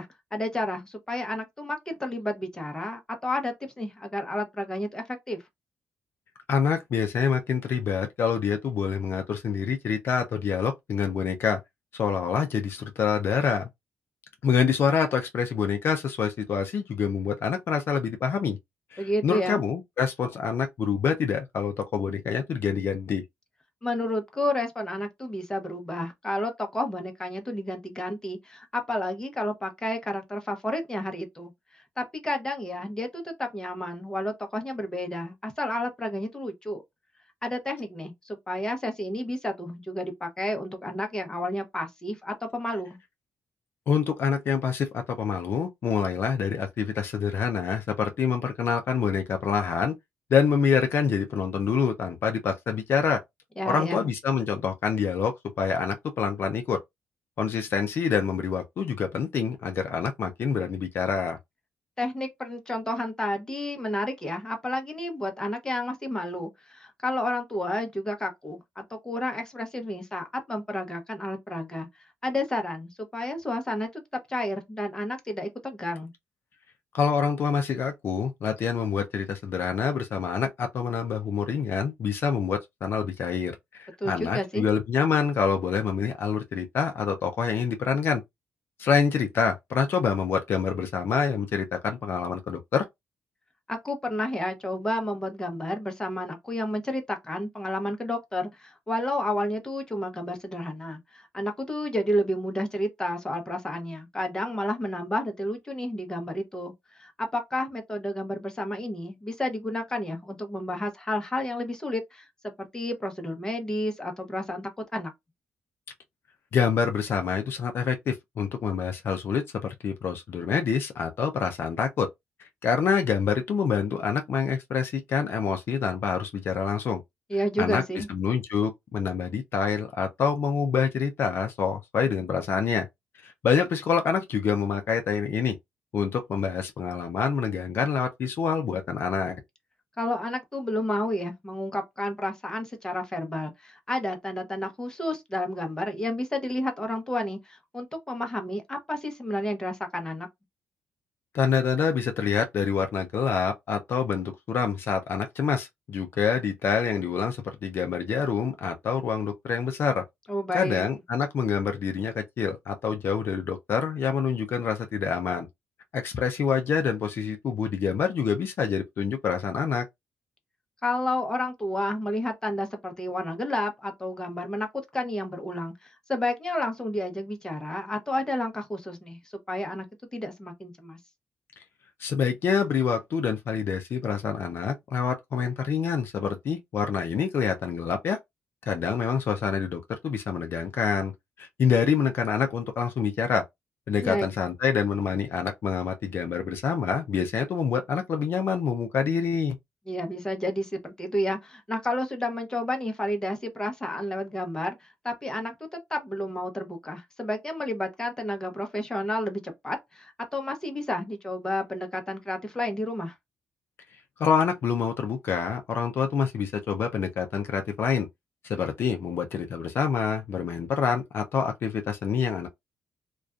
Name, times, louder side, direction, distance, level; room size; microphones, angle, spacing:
voice 1, 0.0-5.4 19.0-19.6 23.8-36.8 37.4-43.0 53.6-54.1 62.0-71.9 72.2-74.0 74.3-76.1 84.0-84.7 93.7-115.1 127.3-128.1 140.0-150.3 160.3-160.8 170.8-174.7 174.9-179.2 179.5-179.9 180.1-181.0 194.0-194.3 199.9-213.1, left 1 dB, 15° left, 0.8 m, -31 dB
voice 2, 6.5-11.6 11.9-13.7 14.4-18.6 18.9-23.2 43.9-49.9 50.3-53.2 53.7-56.8 57.4-61.4 76.9-88.2 88.8-92.9 116.5-122.1 122.4-127.0 127.6-132.9 133.2-135.6 135.9-139.4 151.3-160.0 160.5-165.5 165.9-169.9 182.0-188.2 188.7-191.1 191.4-193.4 193.9-199.6 214.2-218.1 218.4-222.5, left 6 dB, 60° left, 0.4 m, -26 dB
2.4 x 2.2 x 2.3 m
cardioid pair, 85°, 4 cm